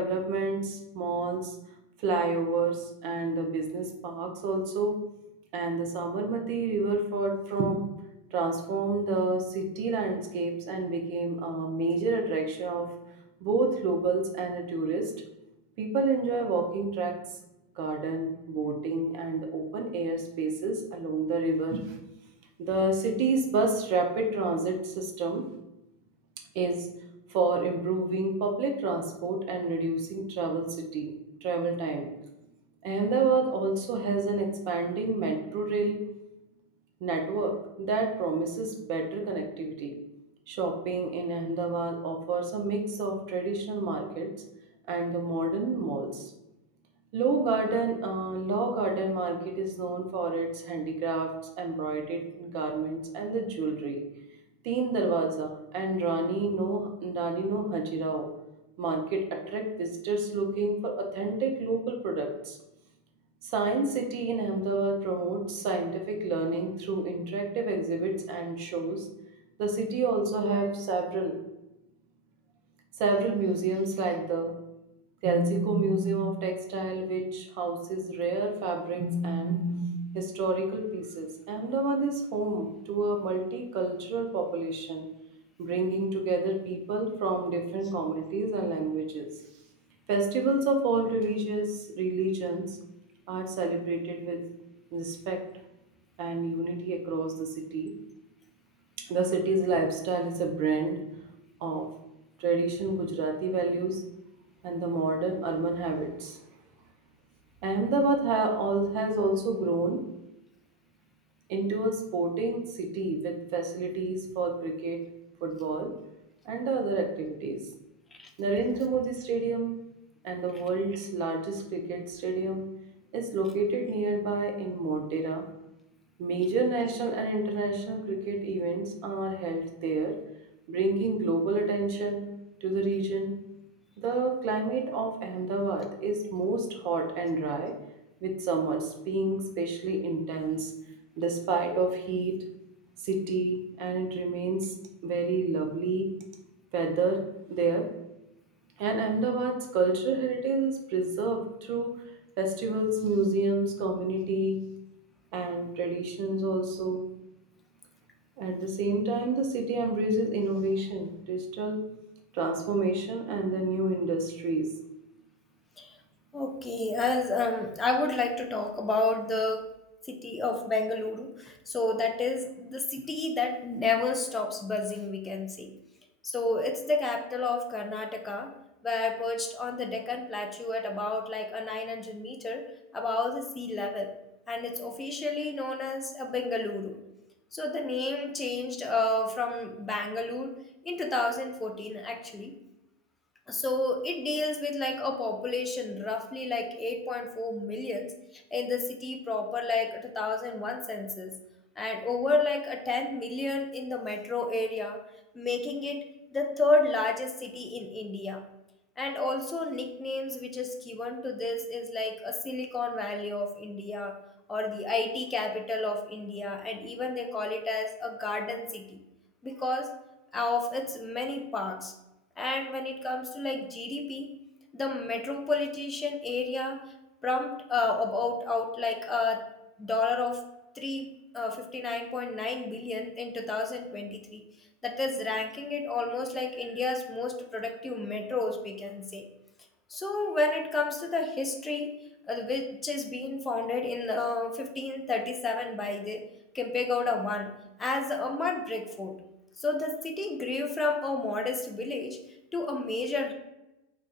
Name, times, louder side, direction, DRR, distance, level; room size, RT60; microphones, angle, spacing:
voice 1, 0.0-1.5 2.0-5.0 5.5-7.9 8.3-12.9 13.4-15.1 15.8-17.1 17.8-22.0 22.6-25.4 26.5-26.9 27.3-31.1 31.4-32.1 32.8-36.0 37.0-40.0 40.5-44.3 44.9-46.3 47.1-51.3 51.6-54.0 54.6-58.3 58.8-62.6 63.4-69.1 69.6-71.4 73.0-74.5 75.2-85.1 85.6-89.3 90.1-92.8 93.3-94.4 94.9-95.4 96.2-97.9 99.0-101.0 101.6-101.9 102.4-104.0 104.6-106.4 107.6-110.0 111.5-115.0 115.4-115.9 116.4-117.6 118.4-119.7 120.2-122.6 123.1-125.4 126.2-130.1 130.7-132.2 132.6-133.3 134.0-137.7 138.2-140.7 141.2-142.3 143.0-144.7 145.0-146.1 146.7-147.2 147.5-147.9 148.8-151.9 152.4-154.6 155.3-157.0 158.4-161.8 162.3-164.7, right 3 dB, 50° right, 3 dB, 0.5 m, -29 dB
voice 2, 166.3-169.7 170.1-175.7 176.2-178.5 178.8-182.6 182.9-184.1 184.5-187.0 187.5-190.5 190.8-192.5 193.5-201.4 201.8-205.0 205.3-206.0 206.3-208.4 209.0-214.2 214.5-219.0 219.4-219.9 220.3-221.9 222.4-224.3 224.7-226.8 227.2-229.5 229.8-230.4 230.8-231.1 231.3-234.4 234.8-239.3 239.9-241.9 242.3-246.2 246.5-247.5 247.8-249.2 249.6-252.2 252.5-253.3, left 3 dB, 15° left, 3 dB, 0.5 m, -31 dB
2.3 x 2.3 x 3.9 m, 0.91 s
figure-of-eight pair, 85°, 0 cm